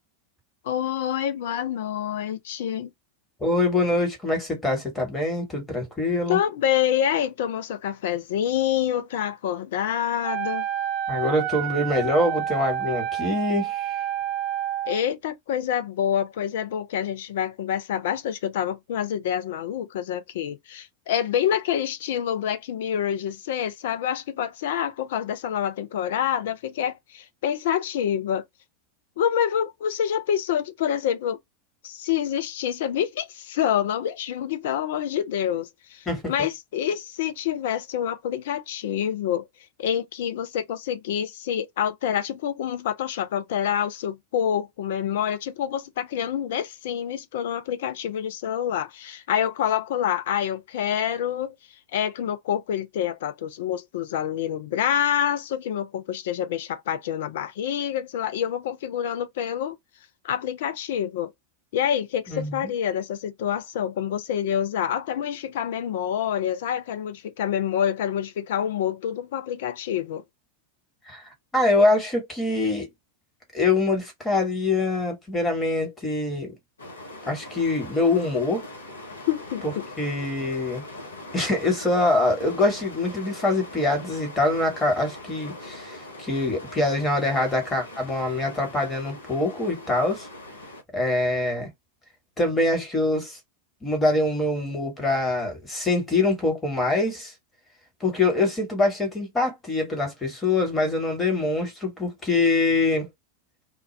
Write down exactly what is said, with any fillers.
Oi, boa noite. Oi, boa noite, como é que você tá? Você tá bem? Tudo tranquilo? Tô bem. E aí, tomou seu cafezinho? Tá acordado? Agora eu tô bem melhor, botei uma aguinha aqui. Eita, coisa boa. Pois é bom que a gente vai conversar bastante, que eu tava com umas ideias malucas aqui. É bem naquele estilo Black Mirror de ser, sabe? Eu acho que pode ser, ah, por causa dessa nova temporada, eu fiquei pensativa. Vamos, Mas vamos- você já pensou, de, por exemplo, se existisse, é bem ficção, não me julgue, pelo amor de Deus. Mas e se tivesse um aplicativo em que você conseguisse alterar, tipo como o Photoshop, alterar o seu corpo, memória, tipo você está criando um The Sims por um aplicativo de celular. Aí eu coloco lá, ah, eu quero é, que o meu corpo ele tenha tantos músculos ali no braço, que meu corpo esteja bem chapadinho na barriga, que sei lá, e eu vou configurando pelo aplicativo. E aí, o que que você Uhum. faria nessa situação? Como você iria usar? Até modificar memórias. Ah, eu quero modificar memória, eu quero modificar o humor, tudo com o aplicativo. Ah, eu acho que eu modificaria, primeiramente, acho que meu humor, porque eu sou, eu gosto muito de fazer piadas e tal, mas aca- acho que, que piadas na hora errada acabam me atrapalhando um pouco e tal. É, também acho que eu s- mudaria o meu humor para sentir um pouco mais, porque eu, eu sinto bastante empatia pelas pessoas, mas eu não demonstro porque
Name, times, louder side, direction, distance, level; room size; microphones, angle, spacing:
voice 1, 0.6-2.9 6.3-10.7 14.9-28.4 29.2-31.4 31.8-39.5 39.8-51.5 51.9-59.8 60.2-61.3 61.7-70.2 79.3-79.8, left 9 dB, 55° left, 0.4 m, -27 dB
voice 2, 3.4-6.4 11.1-13.8 36.1-36.3 62.3-62.7 71.1-72.9 73.5-76.5 77.3-78.6 79.6-79.7 80.0-80.8 81.3-90.3 90.9-91.7 92.4-93.4 93.8-97.3 98.0-103.1, left 2 dB, 15° left, 1.3 m, -24 dB
Wind instrument woodwind instrument, 10.2-15.0, right 10 dB, 40° right, 0.4 m, -29 dB
sound 1, 76.8-90.8, left 2 dB, 75° left, 0.8 m, -41 dB
2.3 x 2.2 x 3.1 m
figure-of-eight pair, 90°, 0 cm